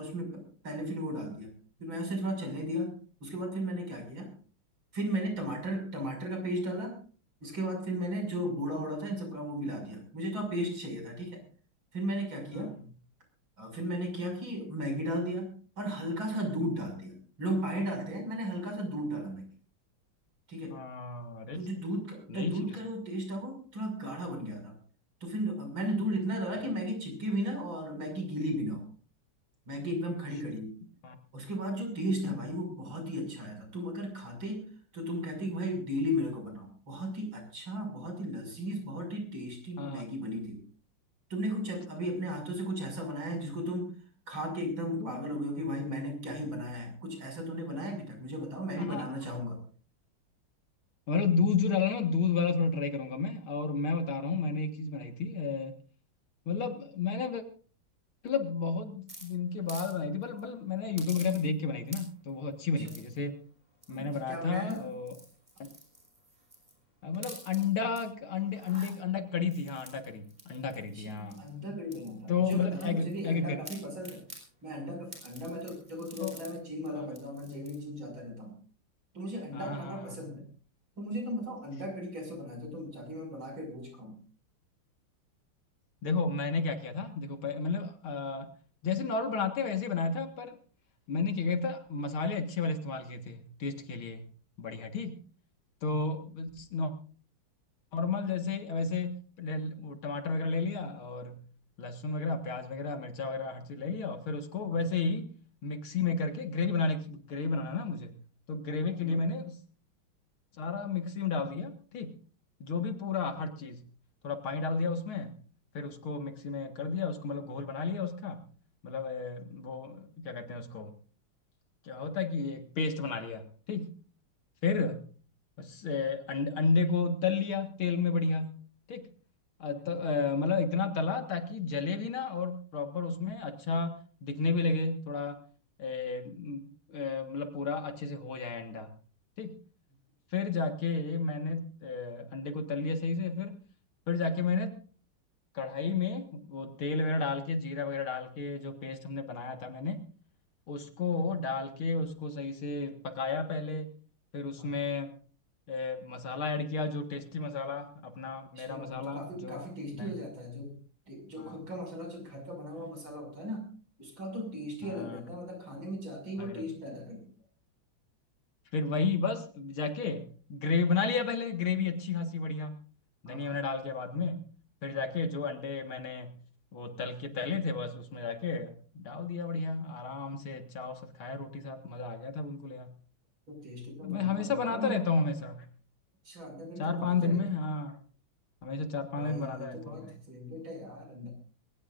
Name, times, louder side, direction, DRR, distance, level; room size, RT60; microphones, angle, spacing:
voice 1, 0.0-1.5 1.8-2.9 3.2-4.3 4.9-7.0 7.4-11.4 11.9-12.7 13.6-15.5 15.8-19.4 20.5-20.8 21.5-24.7 25.2-28.8 29.7-30.7 31.3-34.6 34.9-40.6 41.3-43.9 44.3-49.6 63.9-64.8 70.9-74.2 74.6-78.5 79.1-80.4 81.0-84.1 108.8-109.2 129.7-129.9 154.6-154.7 158.6-160.7 161.1-163.7 164.0-167.2 173.3-173.6 174.9-175.1 183.5-184.9 186.3-187.4 189.2-191.3, equal, 65° right, 3 dB, 7.0 m, -36 dB
voice 2, 20.7-21.6 22.3-22.6 30.4-30.5 31.0-31.1 32.2-32.3 39.8-40.0 45.0-45.3 48.8-49.1 51.1-55.8 56.5-57.4 58.2-63.4 63.9-65.1 65.6-65.7 67.0-71.4 72.3-73.6 76.2-76.4 76.9-77.1 79.5-80.2 86.0-88.5 88.8-90.6 91.1-94.3 94.6-95.2 95.8-96.9 97.9-101.4 101.8-105.3 105.6-108.1 108.5-109.6 110.6-112.2 112.6-113.8 114.2-115.4 115.7-118.4 118.8-120.9 121.8-123.9 124.6-125.1 125.6-128.6 128.9-129.1 129.6-135.4 135.8-138.9 139.4-139.5 140.3-143.6 144.1-144.8 145.5-150.0 150.7-153.9 154.3-155.1 155.7-159.6 159.9-160.2 161.4-161.6 164.8-165.2 166.4-166.6 168.7-172.7 173.2-174.4 174.8-176.4 176.7-182.9 184.0-185.7 186.8-188.0 188.6-190.1, left 4 dB, 75° left, 6 dB, 2.6 m, -32 dB
sound 1, 59.1-59.9 60.2-60.4 61.0-61.6 61.9-62.3 62.9-63.2 63.8-64.2 64.6-66.8 67.1-68.0 68.5-68.9 69.5-71.5 71.9-73.3 73.6-74.4 75.1-76.5 76.9-77.0 77.1-77.8, right 1 dB, 20° right, 5.6 m, -49 dB
22.0 x 19.0 x 2.6 m, 0.41 s
omnidirectional pair, 2.3 m